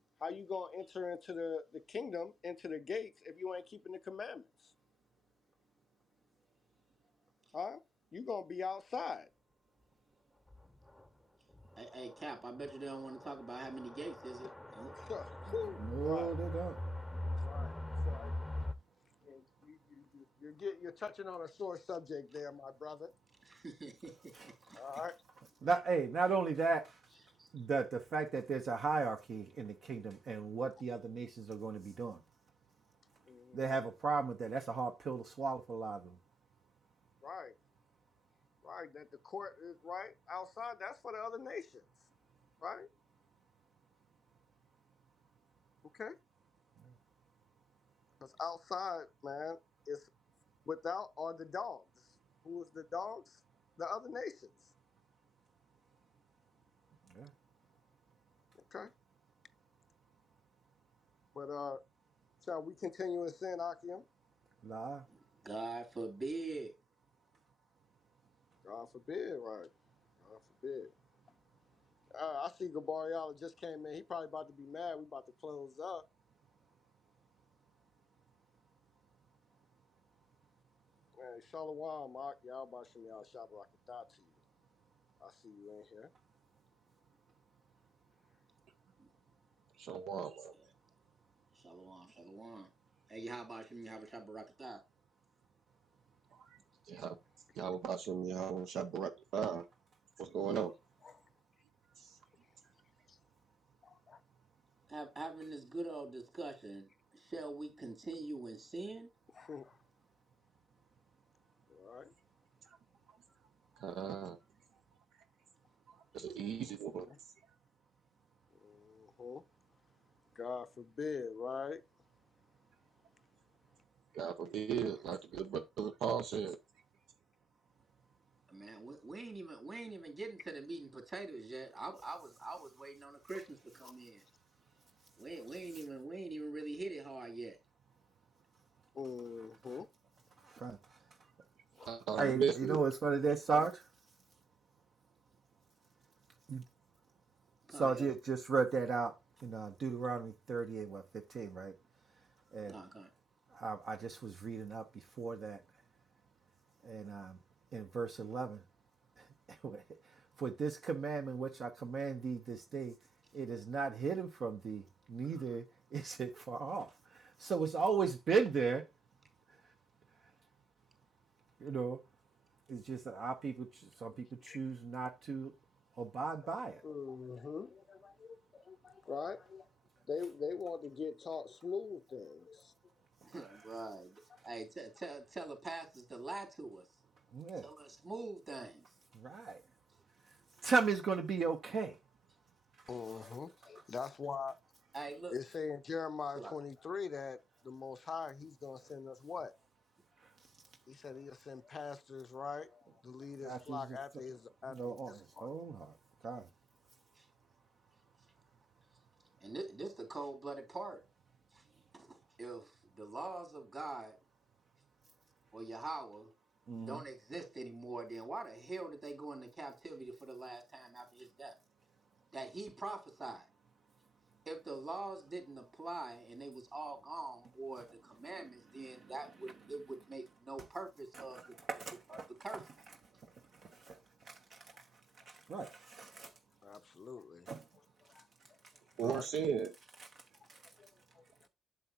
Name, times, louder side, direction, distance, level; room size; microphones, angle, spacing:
voice 1, 0.2-4.5 7.5-7.8 8.1-9.3 15.0-16.3 17.4-17.8 18.0-18.3 19.2-23.1 24.7-25.2 33.3-33.8 37.2-37.5 38.6-41.8 42.6-42.9 45.9-46.2 48.2-49.6 49.9-50.1 50.7-51.8 52.4-53.4 53.8-54.5 58.7-58.9 61.3-61.8 62.5-64.0 68.6-69.7 70.2-70.9 72.1-76.0 81.2-84.3 85.2-86.1 93.9-94.0 101.0-101.2 103.1-103.2 103.8-104.2 109.3-109.8 111.7-112.1 116.2-117.2 118.6-119.4 120.4-121.8 133.8-133.9 135.4-135.5 138.9-139.9 141.8-142.0 174.4-174.6 176.4-179.7 180.1-182.7 192.9-194.6 195.3-199.6 200.9-205.5 234.7-234.8 236.6-237.5 238.1-238.3 239.0-239.3 240.8-240.9 241.1-241.5, left 5 dB, 40° left, 0.5 m, -43 dB
sound 1, 10.5-10.6 11.0-11.1 11.6-11.7 12.6-18.7, left 1 dB, 5° left, 0.7 m, -41 dB
voice 2, 11.8-14.9 23.4-24.3 24.7-24.8 27.4-27.5 65.1-66.7 89.0-89.1 90.5-90.7 91.5-92.7 93.1-94.8 104.9-109.1 128.5-134.2 135.2-137.6 147.7-148.1 152.7-153.1 165.2-165.4 183.2-186.9 187.6-188.8 192.9-193.0 194.9-195.3 196.3-196.5 207.1-207.3 209.4-211.0 211.5-211.6 211.9-214.2 215.5-216.3 216.8-221.6 222.3-223.5 224.5-231.8 232.1-232.6, right 2 dB, 35° right, 3.1 m, -45 dB
voice 3, 15.8-16.8 24.3-24.5 25.6-27.0 27.5-32.2 33.5-36.2 57.1-57.3 64.6-65.0 140.4-140.8 142.2-143.8 146.5-146.6 147.7-149.1 149.4-151.7 152.5-152.7 153.5-155.6 156.8-157.4 157.7-158.6 159.2-159.3 159.6-159.8 160.4-163.0 163.3-165.6 165.9-168.8 171.6-172.0 172.7-175.5 176.0-176.8 187.3-187.7 189.1-189.6 190.6-192.0 193.1-193.2 203.4-204.0 204.7-205.9 206.2-206.5 216.7-217.0 231.7-232.3 233.7-234.0 234.2-234.6 235.3-236.3 237.5-237.6 240.5-240.6, right 5 dB, 55° right, 0.9 m, -36 dB
voice 4, 89.8-90.5 96.9-97.2 97.6-99.6 100.2-100.7 102.0-102.1 113.8-114.4 116.1-117.1 124.1-126.6 141.9-142.8 239.0-239.7, right 7 dB, 80° right, 0.6 m, -37 dB
7.6 x 7.0 x 2.9 m
cardioid pair, 90°, 0 cm